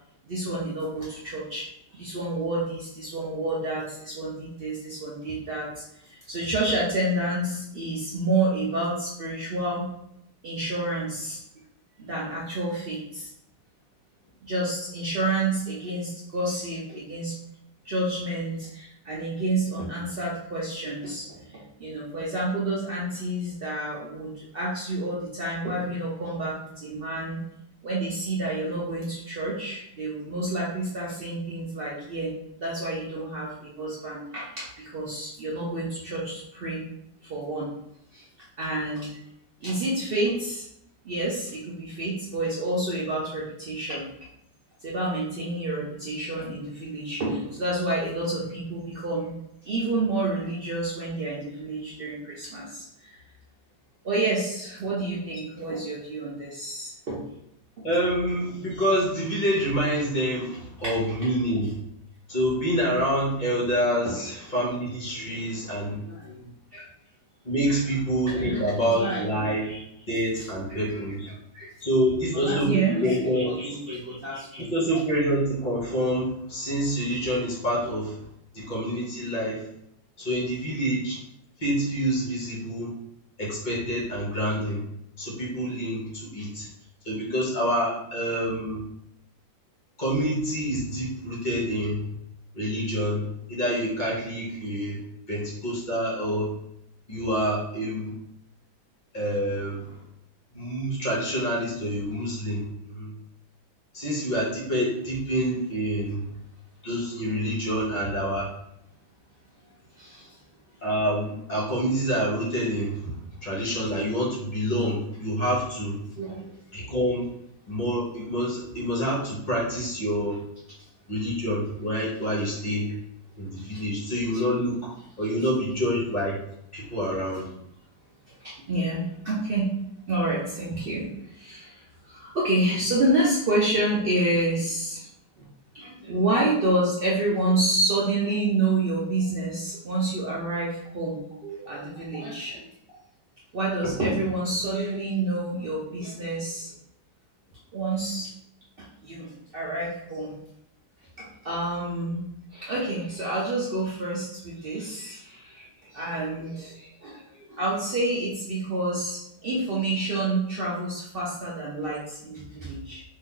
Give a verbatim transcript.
This one did not go to church. This one wore this, this one wore that, this one did this, this one did that. So church attendance is more about spiritual insurance than actual faith. Just insurance against gossip, against judgment, and against unanswered questions. You know, for example, those aunties that would ask you all the time, why have you not come back with a man? When they see that you're not going to church, they will most likely start saying things like, yeah, that's why you don't have a husband, because you're not going to church to pray for one. And is it faith? Yes, it could be faith, but it's also about reputation. It's about maintaining your reputation in the village. So that's why a lot of people become even more religious when they are in the village during Christmas. Oh yes, what do you think? What's your view on this? Um, because the village reminds them of meaning. So being around elders, family histories, and makes people think about life, death, and purpose. So this also Yeah. pressure this also pressure to conform since religion is part of the community life. So in the village, faith feels visible, expected, and grounding. So people lean to it. So because our um community is deep rooted in religion, either you're a Catholic, you're a Pentecostal, or you are a um traditionalist or a Muslim. Mhm. Since we are deep deep in in those in religion, and our um our communities are rooted in tradition, and you want to belong, you have to become more you must you must have to practice your religion while while you stay in the village, so you will not look, or you will not be judged by people around. Yeah. Okay. All right. Thank you. Okay. So the next question is, why does everyone suddenly know your business once you arrive home at the village? Why does everyone suddenly know your business once you arrive home? Um, okay, so I'll just go first with this. And I would say it's because information travels faster than light in the village.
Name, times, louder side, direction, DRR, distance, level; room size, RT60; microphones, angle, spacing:
voice 1, 0.2-1.7 1.9-9.9 10.4-11.4 12.0-13.3 14.4-17.3 17.8-27.4 27.8-32.3 32.6-36.8 37.2-37.7 38.1-38.2 38.6-39.1 39.6-40.7 41.0-44.0 44.8-49.4 49.6-53.2 54.0-57.3 57.8-57.9 60.8-60.9 64.2-64.3 65.2-65.5 66.0-66.9 67.7-67.8 68.3-69.8 70.7-71.0 71.5-71.7 72.3-74.8 110.0-110.4 116.2-116.9 123.6-123.8 128.3-129.7 130.1-135.1 135.4-135.5 135.7-142.7 143.5-146.7 147.7-148.3 148.8-150.4 151.2-152.2 152.5-163.0, right 2 dB, 75° right, -5 dB, 0.5 m, -29 dB
voice 2, 57.8-61.7 62.3-66.0 67.4-69.7 70.1-71.3 71.8-72.7 73.0-73.8 74.7-78.3 78.5-79.6 80.2-81.2 81.6-82.9 83.4-84.8 85.2-86.7 87.0-88.8 90.0-92.1 92.5-95.0 95.3-96.6 97.1-98.1 99.1-100.0 100.5-103.1 103.9-106.3 106.8-108.5 110.8-113.1 113.4-116.0 116.7-117.3 117.7-120.4 121.1-122.9 123.4-124.9 125.2-126.4 126.7-127.5 143.8-143.9, equal, 40° left, -4 dB, 0.7 m, -27 dB
2.7 x 2.6 x 3.6 m, 0.77 s
omnidirectional pair, 1.8 m